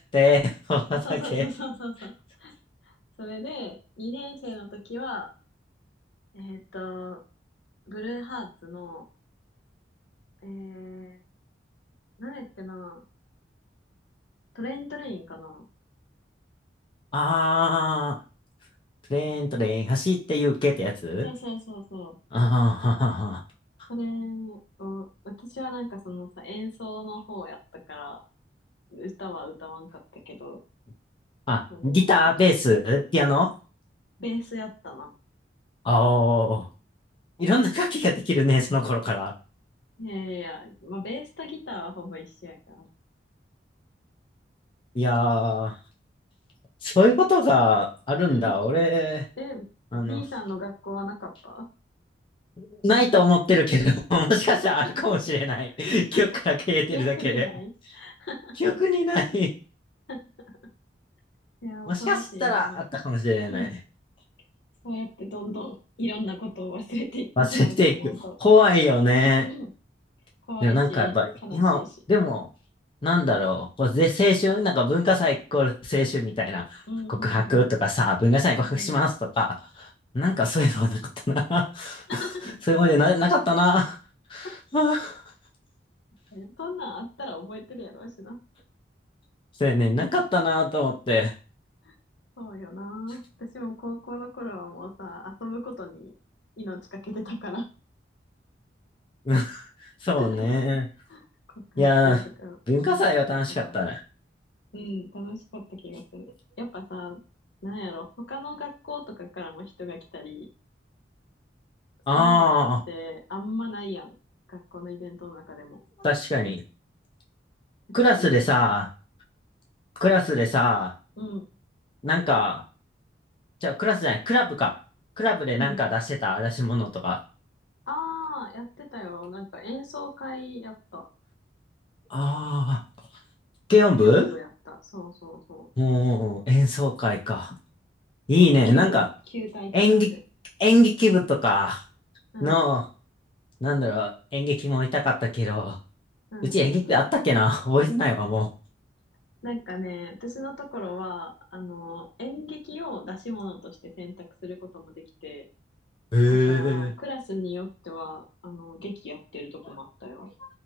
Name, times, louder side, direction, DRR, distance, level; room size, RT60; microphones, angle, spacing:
voice 1, 0.1-1.4 17.1-18.1 19.1-21.3 22.3-23.4 31.5-33.5 35.8-36.7 37.4-39.3 44.9-45.7 46.8-49.2 49.9-50.2 52.6-57.4 58.6-59.5 61.9-63.7 67.4-67.9 68.4-69.5 70.6-71.8 72.1-72.5 73.0-76.8 77.2-79.5 79.8-79.9 80.1-81.0 81.3-82.3 82.7-84.0 84.3-84.5 84.7-85.2 89.6-91.3 99.3-99.6 100.0-100.8 101.8-102.2 102.7-104.0 112.1-112.8 116.0-116.6 117.9-118.9 120.0-120.9 122.0-122.6 123.6-124.7 125.2-127.2 132.1-132.8 133.7-134.3 135.8-137.5 138.3-139.0 139.7-140.1 140.6-141.8 142.4-142.8 143.6-145.8 146.5-148.5 156.1-156.9, left 2 dB, 30° left, -1 dB, 0.5 m, -22 dB
voice 2, 1.0-2.1 2.4-2.5 2.9-5.3 6.3-7.2 7.9-9.0 10.4-11.2 12.2-13.0 14.5-15.7 21.2-22.2 23.9-28.2 28.9-30.6 31.7-32.1 34.2-35.1 40.0-42.9 48.1-48.4 49.4-49.7 50.0-51.7 56.9-58.5 60.1-60.2 61.6-62.8 63.5-63.7 64.8-68.4 69.4-69.7 70.5-71.9 76.9-77.7 78.6-79.0 82.1-82.4 86.3-88.4 91.8-91.9 92.4-96.1 96.6-97.7 100.2-100.4 101.1-101.2 101.7-102.6 102.8-103.2 103.5-103.8 104.7-106.3 106.6-107.2 107.6-110.5 112.1-112.5 112.9-114.2 114.5-115.8 118.0-118.5 121.2-121.4 125.5-125.8 127.9-131.0 134.0-135.7 138.3-139.0 139.3-140.2 142.3-142.6 146.3-147.0 149.4-154.9 155.2-155.4 156.4-160.3, left 2 dB, 80° left, 3 dB, 0.7 m, -36 dB
2.8 x 2.6 x 2.8 m, 0.33 s
head